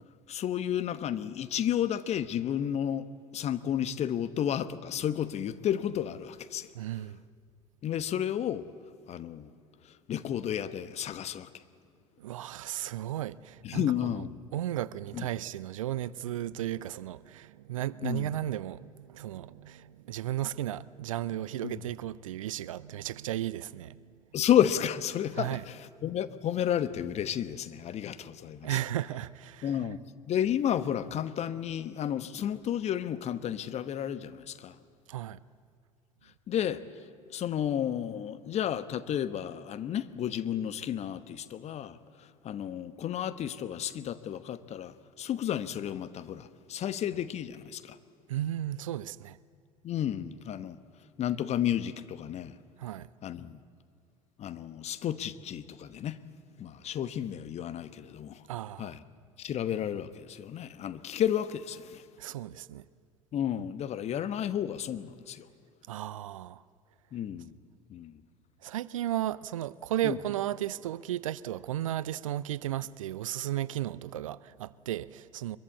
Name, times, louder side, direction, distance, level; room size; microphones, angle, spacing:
voice 1, 0.3-3.1 3.3-6.7 7.8-8.7 9.1-9.5 10.1-11.5 13.6-14.4 15.1-15.3 18.0-18.3 21.6-21.7 24.3-25.8 26.0-28.8 29.6-30.0 30.3-34.7 36.5-36.8 37.3-42.0 42.4-48.0 49.8-50.8 51.2-52.5 53.2-53.6 54.4-56.2 56.6-58.4 58.8-59.0 59.4-62.0 63.3-65.5 67.1-67.5 67.9-68.2 70.0-70.2, left 10 dB, 40° left, 1.2 m, -32 dB
voice 2, 6.7-7.2 12.2-14.2 14.5-24.1 25.4-25.6 28.6-29.8 35.1-35.4 48.3-49.4 52.8-53.1 58.5-58.9 62.2-62.8 65.9-66.6 68.6-75.6, right 13 dB, 70° right, 0.5 m, -34 dB
23.0 x 22.5 x 8.5 m
figure-of-eight pair, 65°, 17 cm